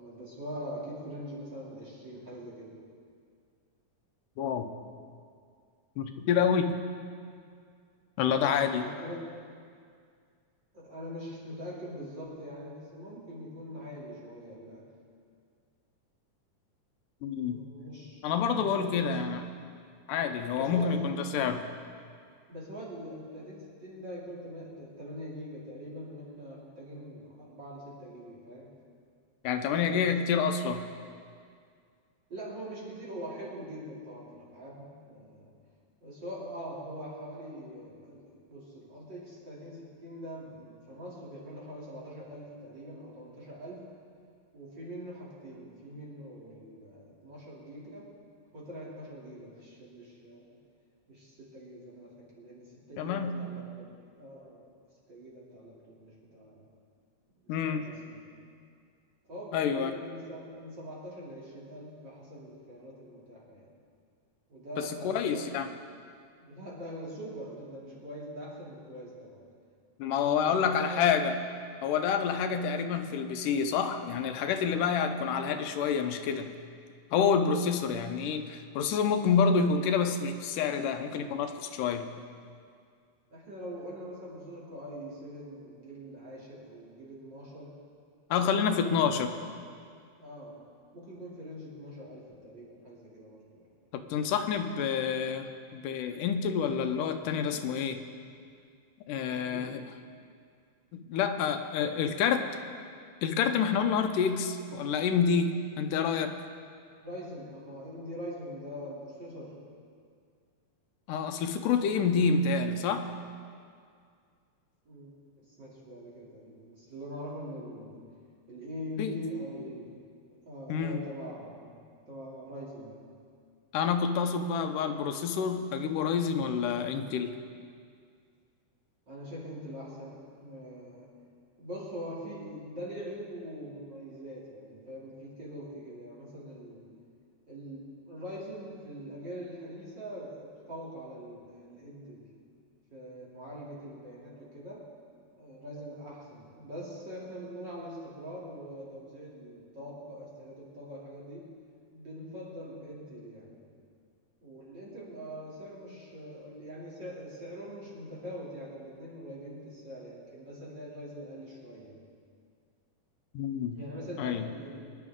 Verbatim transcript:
بس هو اكيد في رينج مثلا عشرين حاجه زي كده. واو، مش كتير قوي ولا ده عادي؟ انا انا مش متاكد بالظبط يعني، بس ممكن يكون عالي شويه فعلا. مم. مش انا برضه بقول كده يعني، عادي هو بس ممكن هو يكون ده سعر. بس هو ال ثلاثين ستين ده هيكون تمانية جيجا تقريبا، واحنا محتاجين أربعة ل ستة جيجا، فاهم؟ يعني تمانية جيجا كتير اصلا. لا هو مش كتير، هو حلو جدا طبعا في الالعاب. آه، بس هو اه هو حوالي آه، بص ال ار تي اكس ثلاثين ستين ده في مصر بيعمل له حوالي سبعتاشر ألف تقريبا او تمنتاشر ألف. وفي منه حاجتين، في منه ال اتناشر جيجا. هو طلع اتناشر جيجا، مش مش مش ستة جيجا زي ما انا فاكر، لان ستة جيجا ده كمان. بتاع اللابتوب. اه اه ستة جيجا ده بتاع اللابتوب مش بتاع امم. الذاكرة الصناعية. فهو ايوه بيبدأ أيوة. من سب... من سبعتاشر ل عشرين ألف حسب الخيارات المتاحة يعني. وده بس ده كويس ده يعني. لا ده سوبر، ده مش كويس، ده أحسن من كويس طبعا. ما هو اقول لك على وكمان حاجه، هو ده اغلى حاجه تقريبا في البي سي صح؟ يعني الحاجات اللي باقيه هتكون على الهادي شويه مش كده؟ هو البروسيسور يعني ايه، البروسيسور ممكن برضه يكون كده بس مش بالسعر ده، ممكن يكون ارخص شويه. احنا لو قلنا مثلا بروسيسور كو اي سبعة الجيل العاشر او الجيل اتناشر، او خلينا في ممكن اتناشر. يكون اه ممكن يكون في رينج اتناشر ألف تقريبا، حاجة زي كده برضه. طب تنصحني ب بانتل ولا اللي هو التاني ده اسمه ايه؟ آه... انفيديا. لا. آه... الكارت، الكارت ما احنا قلنا ار تي اكس ولا ام دي، انت ايه رايك؟ رايزن، ما هو ام دي رايزن ده بروسيسور. اه اصل في كروت اي ام دي متهيألي صح؟ مم. ما سمعتش بيه قبل كده تقريبا، بس اللي انا اعرفه ان الاي ام في. دي او ال اه ده مم. تبع تبع رايزن يعني. انا كنت اقصد بقى بقى البروسيسور اجيبه رايزن ولا انتل؟ انا شايف انتل احسن. آه بص هو في ده ليه عيوب ومميزات يعني، فاهم؟ في كده وفي كده يعني. مثلا ال ال- الرايزن في الاجيال الحديثه تفوق على ال- الانتل في معالجه البيانات وكده. رايزن احسن، بس احنا بنقول على الاستقرار وتوزيع الطاقه، استهلاك الطاقه والحاجات دي بنفضل انتل يعني. والانتل آه، سعره مش يعني سع- سعرهم مش متفاوت يعني، الاتنين قريبين في السعر، يمكن بس هتلاقي الرايزن اقل شويه. مم. يعني مثلا ايوه. ال-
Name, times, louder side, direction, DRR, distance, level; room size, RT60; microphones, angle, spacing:
voice 1, 0.0-2.8 8.7-9.3 10.7-14.9 17.4-19.2 20.6-21.1 22.5-28.7 29.5-30.2 32.3-35.5 36.0-43.9 44.5-48.2 48.5-50.4 51.1-54.8 55.1-56.7 57.4-58.4 59.3-63.6 64.5-65.7 66.4-69.4 70.0-71.1 83.3-87.8 88.3-89.3 90.2-90.7 90.9-93.7 94.0-94.4 99.2-99.8 107.0-109.6 114.8-118.1 118.5-120.0 120.4-123.1 129.1-131.1 131.6-137.0 137.5-142.3 142.9-144.9 145.3-151.5 151.9-153.8 154.4-162.0 163.7-164.8, equal, 35° right, -6 dB, 3.3 m, -43 dB
voice 2, 4.4-4.7 6.0-6.8 8.2-8.9 17.2-17.6 18.2-19.4 20.1-21.7 29.4-30.8 53.0-53.4 57.5-57.9 59.5-60.0 64.8-65.7 70.0-71.4 71.8-76.5 77.1-82.1 88.3-89.3 94.1-98.0 99.1-99.8 100.9-102.5 103.2-106.4 111.1-113.1 119.0-119.2 120.7-121.1 123.7-127.4 163.3-163.8 164.2-164.5, left 6 dB, 85° left, 7 dB, 2.3 m, -28 dB
23.0 x 11.0 x 3.7 m, 2.2 s
omnidirectional pair, 3.6 m